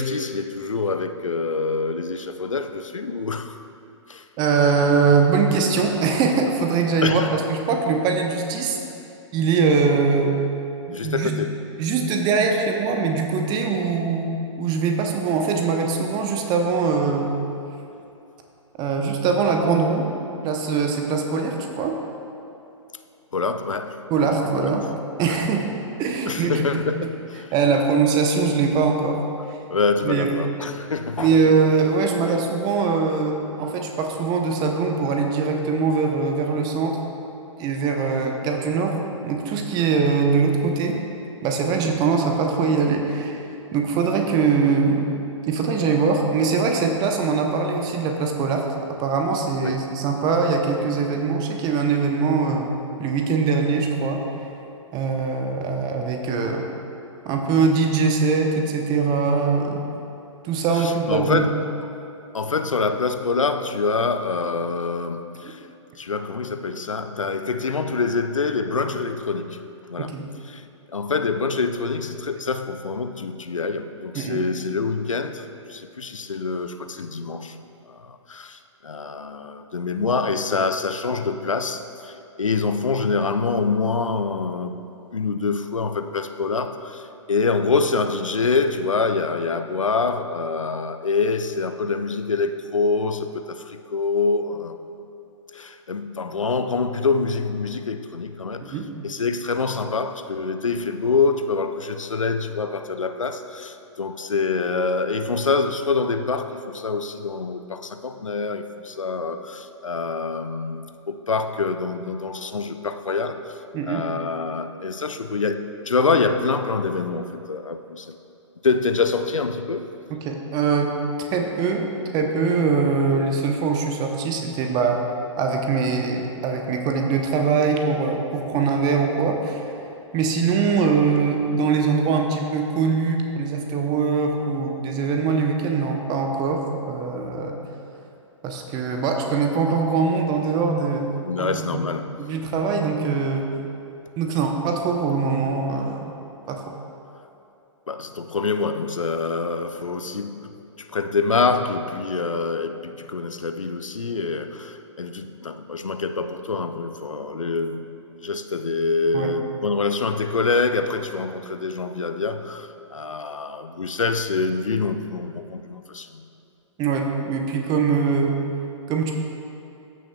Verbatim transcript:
Il est toujours avec euh, les échafaudages dessus ou... euh, Bonne question. Il faudrait que j'aille voir parce que je crois que le palais de justice, il est euh, juste à côté. Juste, juste derrière chez moi, mais du côté où, où je vais pas souvent. En fait, je m'arrête souvent juste avant, euh, euh, juste avant la grande roue. Place, c'est place Pollard, je crois. Pollard, ouais. Pollard, voilà. euh, la prononciation, je l'ai pas encore. Ouais, tu mais, euh, mais euh, ouais, je m'arrête souvent. Euh, en fait, je pars souvent de Sablon pour aller directement vers, vers le centre et vers euh, Gare du Nord. Donc tout ce qui est euh, de l'autre côté, bah, c'est vrai que j'ai tendance à pas trop y aller. Donc faudrait que, il faudrait que j'aille voir. Mais c'est vrai que cette place, on en a parlé aussi de la place Pollard. Apparemment, c'est, c'est sympa. Il y a quelques événements. Je sais qu'il y a eu un événement euh, le week-end dernier, je crois, euh, avec. Euh, un peu D J set, et cetera. Tout ça. En fait, en fait, sur la place Pollard, tu as, euh, tu as comment il s'appelle ça? Tu as effectivement tous les étés les brunchs électroniques. Voilà. Okay. En fait, les brunchs électroniques, c'est très, ça, il faut vraiment que tu, tu y ailles. Donc, mm-hmm. c'est, c'est le week-end. Je sais plus si c'est le, je crois que c'est le dimanche euh, euh, de mémoire, et ça, ça change de place. Et ils en font généralement au moins une ou deux fois en fait place Pollard. Et en gros, c'est un D J, tu vois, il y, y a à boire, euh, et c'est un peu de la musique électro, ça peut être africo, euh, enfin vraiment, vraiment plutôt musique, musique électronique quand même. Mm-hmm. Et c'est extrêmement sympa, parce que l'été il fait beau, tu peux avoir le coucher de soleil, tu vois, à partir de la place. Donc c'est, euh, et ils font ça soit dans des parcs, ils font ça aussi dans le parc Cinquantenaire, ils font ça euh, au parc, dans, dans le sens du parc Royal. Mm-hmm. Euh, et ça, je trouve, il y a, tu vas voir, il y a plein, plein d'événements en fait à Bruxelles. T'es, t'es déjà sorti un petit peu? Ok, euh, très peu, très peu. Euh, les seules fois où je suis sorti, c'était bah, avec mes, avec mes collègues de travail pour, pour prendre un verre ou quoi. Mais sinon, euh, dans les endroits un petit peu connus, les after-work ou des événements les week-ends, non, pas encore. Euh, parce que bah, je connais pas encore grand monde en dehors de, non, c'est normal. du travail, donc, euh, donc non, pas trop pour le moment, euh, pas trop. Bah, c'est ton premier mois, donc ça faut aussi que tu prennes tes marques et puis, euh, et puis que tu connaisses la ville aussi. Et, et tu, je m'inquiète pas pour toi, hein, il faut, les, déjà si tu as des ouais. bonnes relations avec tes collègues, après tu vas rencontrer des gens via via. À Bruxelles, c'est une ville où on rencontre du monde facilement. Ouais, et puis comme, euh, comme tu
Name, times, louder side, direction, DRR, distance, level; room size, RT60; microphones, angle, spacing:
voice 1, 0.0-3.7 4.1-4.2 7.0-7.4 10.9-11.7 23.3-24.7 26.3-27.5 29.7-31.4 32.2-32.4 49.6-49.9 60.7-61.6 62.3-65.7 66.0-69.6 69.9-70.2 70.5-70.6 70.9-77.6 77.9-84.8 85.1-94.8 95.5-118.1 118.6-119.9 141.2-142.1 147.9-157.9 158.2-166.2, left 4 dB, 85° left, 9 dB, 0.4 m, -25 dB
voice 2, 4.4-8.8 9.3-10.3 11.0-11.3 11.8-14.3 14.6-17.4 18.8-20.1 20.4-22.0 24.1-24.9 25.2-25.7 26.0-26.8 27.5-29.2 29.5-29.6 30.0-30.3 31.2-37.0 37.6-39.0 39.2-41.0 41.4-43.4 43.7-45.1 45.5-48.7 49.0-52.7 53.0-54.3 54.9-56.7 57.2-59.9 60.4-61.5 65.4-65.5 70.0-70.3 74.1-74.4 98.6-98.9 113.7-114.1 120.1-125.0 125.4-129.6 130.1-137.6 138.4-141.1 141.4-141.9 142.2-143.5 144.2-146.0 146.5-146.7 159.1-159.3 166.8-168.4 168.9-169.1, right 5 dB, 25° right, 3 dB, 0.8 m, -22 dB
14.0 x 6.3 x 2.3 m, 2.7 s
figure-of-eight pair, 115°, 16 cm